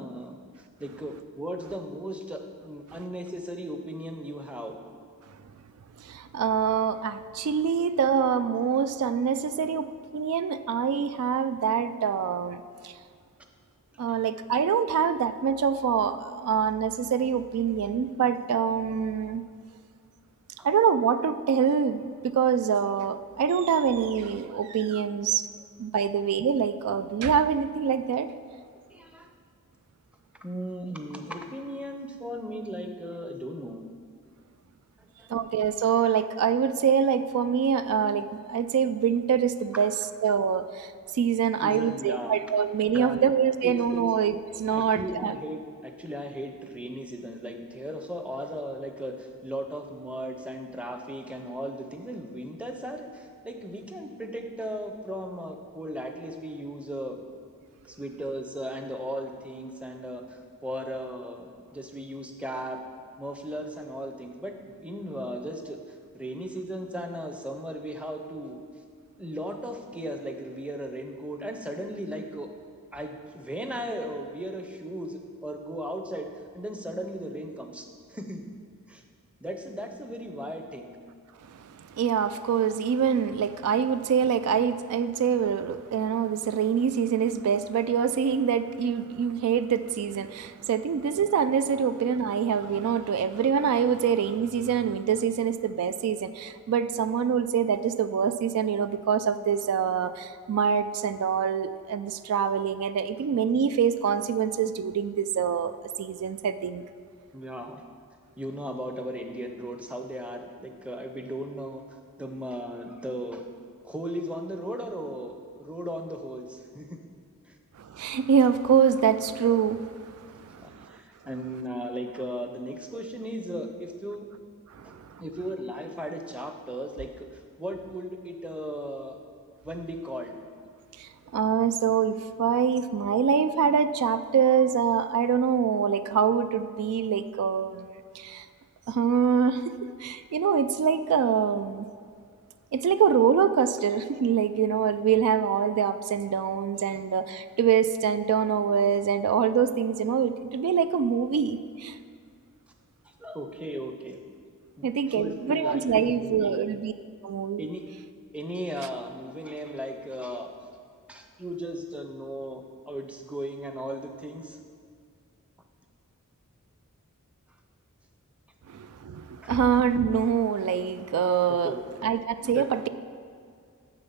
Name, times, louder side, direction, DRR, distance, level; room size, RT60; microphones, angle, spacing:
voice 1, 0.0-4.8 13.9-14.2 20.6-20.7 28.9-29.3 30.4-33.9 35.0-35.4 41.6-42.4 42.9-43.3 43.6-44.0 44.7-57.2 57.9-62.8 63.2-65.8 66.1-68.6 69.2-72.5 72.9-76.3 76.5-78.4 78.9-79.0 79.4-80.9 107.3-107.8 108.4-111.8 112.2-113.4 113.8-117.0 117.5-117.6 120.6-124.3 124.8-127.3 127.6-129.2 129.6-130.4 146.9-147.0 153.0-154.2 154.8-154.9 155.2-156.5 157.6-157.8 158.3-160.5 161.1-164.6 169.4-169.5 171.5-172.0 172.5-172.7, equal, 5° right, 4 dB, 0.6 m, -36 dB
voice 2, 6.0-12.9 14.0-19.4 20.6-25.5 25.8-28.3 35.3-39.9 40.2-45.4 81.4-106.8 117.8-121.0 124.7-125.2 131.0-138.5 138.9-141.9 142.7-152.0 154.8-156.9 157.2-157.6 168.7-171.7 172.0-172.9, right 7 dB, 80° right, 13 dB, 0.3 m, -25 dB
6.9 x 6.8 x 5.7 m, 2.2 s
head